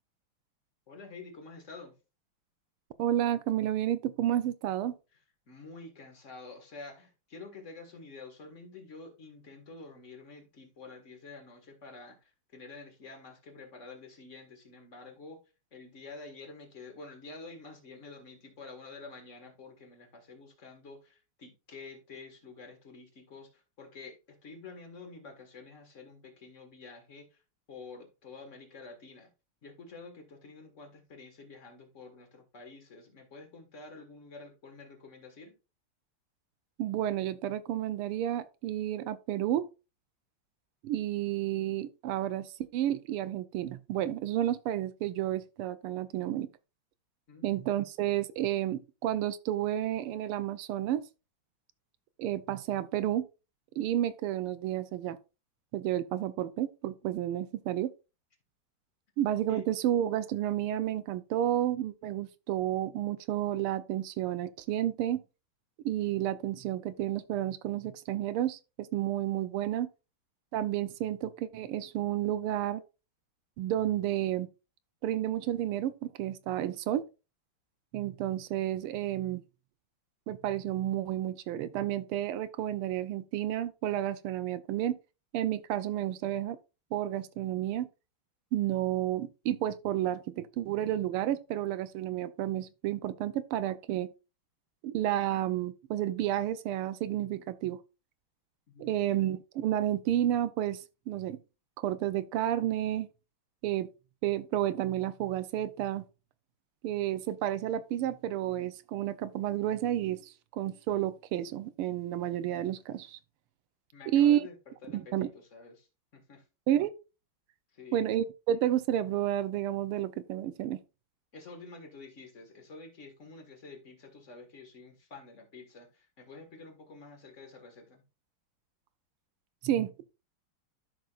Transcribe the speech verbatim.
Hola Heidi, ¿cómo has estado? Hola Camilo, bien, ¿y tú cómo has estado? Muy cansado. O sea, quiero que te hagas una idea. Usualmente yo intento dormirme tipo a las diez de la noche para tener la energía más que preparada el día siguiente. Sin embargo, el día de ayer me quedé, bueno, el día de hoy más bien me dormí tipo a la una de la mañana porque me la pasé buscando tiquetes, lugares turísticos, porque estoy planeando mis vacaciones hacer un pequeño viaje por toda América Latina. Yo he escuchado que tú has tenido un cuanta experiencia viajando por nuestros países. ¿Me puedes contar algún lugar al cual me recomiendas ir? Bueno, yo te recomendaría ir a Perú y a Brasil y Argentina. Bueno, esos son los países que yo he visitado acá en Latinoamérica. Mm. Entonces, em, cuando estuve en el Amazonas, eh, pasé a Perú y me quedé unos días allá. Pues llevé el pasaporte porque pues es necesario. Básicamente Eh, su gastronomía me encantó, me gustó mucho la atención al cliente y la atención que tienen los peruanos con los extranjeros es muy, muy buena. También siento que es un lugar donde rinde mucho el dinero porque está el sol, entonces em, me pareció muy, muy chévere. También te recomendaría Argentina por la gastronomía también. En mi caso me gusta viajar por gastronomía. No, y pues por la arquitectura y los lugares, pero la gastronomía para mí es súper importante para que la, mm, pues el viaje sea significativo. Em, en Argentina, pues, no sé, cortes de carne, eh, pe- probé también la fogaceta, que se parece a la pizza, pero es con una capa más gruesa y es con solo queso en la mayoría de los casos. Me acabas de Y despertar el también, apetito, ¿sabes? ¿sí? Bueno, Sí. ¿y qué te gustaría probar, digamos, de lo que te mencioné? Esa última que tú dijiste, eso de que es como una clase de pizza, tú sabes que yo soy un fan de la pizza. ¿Me puedes explicar un poco más acerca de esa receta? Sí,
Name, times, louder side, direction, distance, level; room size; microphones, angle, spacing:
voice 1, 0.9-2.0 5.5-15.4 15.7-27.4 27.7-29.3 29.6-35.6 47.3-47.5 59.5-59.6 98.7-99.2 113.9-115.9 116.1-116.4 117.7-118.0 121.3-128.1, left 3 dB, 35° left, 1.8 m, -49 dB
voice 2, 3.0-4.9 36.8-39.6 40.8-46.5 47.4-51.0 52.2-53.3 53.8-55.2 55.7-57.9 59.2-65.2 65.8-69.9 70.5-72.8 73.6-74.5 75.0-77.0 77.9-79.4 80.3-84.9 85.3-86.6 86.9-87.9 88.5-94.1 94.8-97.8 98.8-101.4 101.8-103.1 103.6-103.9 104.2-106.1 106.8-113.2 114.1-114.5 114.9-115.3 116.7-116.9 117.9-120.8 129.6-129.9, right 12 dB, 90° right, 1.6 m, -31 dB
12.0 x 6.0 x 2.4 m
omnidirectional pair, 2.3 m